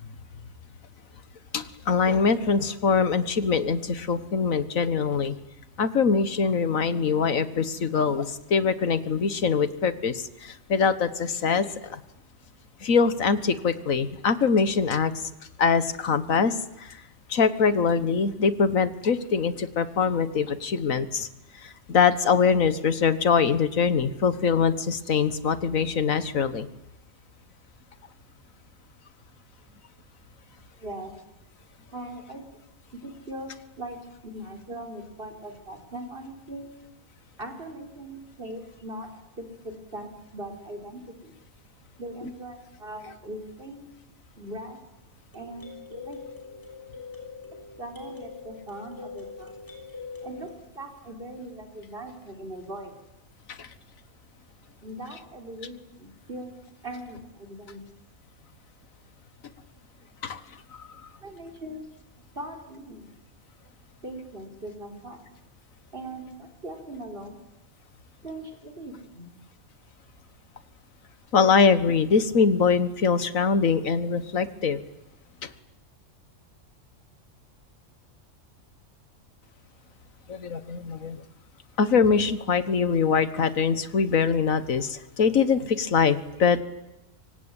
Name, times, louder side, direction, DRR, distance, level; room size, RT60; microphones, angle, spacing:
voice 1, 1.5-5.4 5.8-12.0 12.8-15.3 15.6-17.0 17.3-21.3 21.6-26.7 53.5-53.7 60.2-60.4 71.3-74.8 75.4-75.5 80.3-81.2 81.8-86.6, left 5 dB, 90° left, 13 dB, 1.8 m, -23 dB
voice 2, 30.8-31.1 31.9-32.4 32.9-33.5 33.8-36.7 37.4-39.1 39.4-41.3 42.0-43.9 44.4-44.8 45.3-46.2 47.8-49.5 50.2-50.5 50.7-52.9 54.8-57.8 61.2-61.8 62.3-63.1 64.0-65.2 65.9-67.4 68.2-69.3, right 1 dB, 45° right, 3 dB, 4.5 m, -40 dB
sound 1, 45.3-50.5, left 5 dB, 15° left, 6.2 m, -42 dB
25.0 x 25.0 x 9.0 m, 0.92 s
omnidirectional pair, 1.4 m